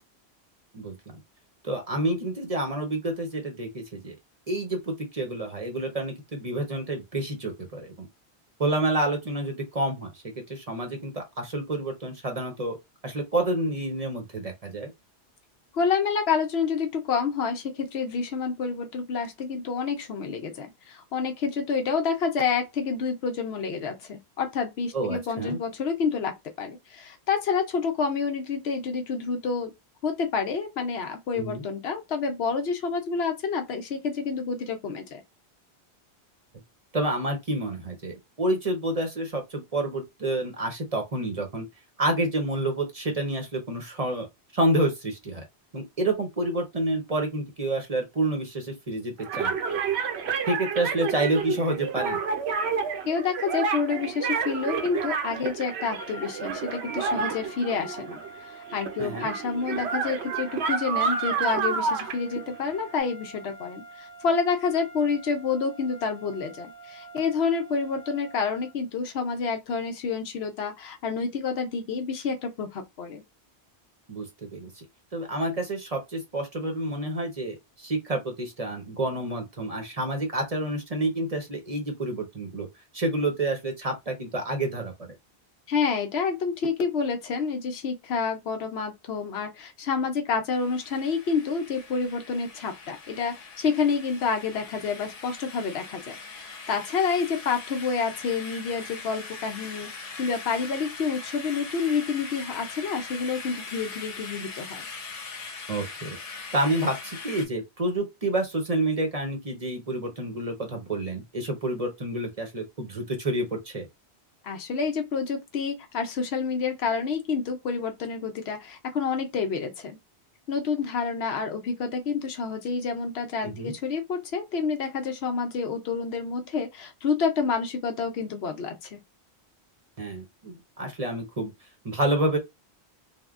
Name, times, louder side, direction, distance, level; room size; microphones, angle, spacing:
voice 1, 1.6-4.1 4.5-8.1 8.6-12.8 13.0-14.9 24.9-25.6 31.3-31.6 36.9-41.7 42.0-44.3 44.5-45.4 45.7-49.5 50.5-52.2 59.0-59.3 74.1-74.8 75.1-82.7 82.9-85.1 105.7-106.2 106.5-113.9 123.4-123.7 130.0-131.5 131.8-132.4, right 1 dB, 40° right, 0.7 m, -29 dB
voice 2, 15.7-29.7 30.0-35.2 53.1-73.2 85.7-104.9 114.4-120.0 120.5-129.0, left 5 dB, 70° left, 0.9 m, -28 dB
sound 1, 49.2-58.4 58.7-63.0, right 5 dB, 75° right, 0.9 m, -29 dB
sound 2, 56.0-68.8, right 2 dB, 5° left, 0.8 m, -46 dB
sound 3, 90.5-107.4, left 4 dB, 45° left, 0.6 m, -41 dB
3.3 x 2.1 x 2.4 m
omnidirectional pair, 1.1 m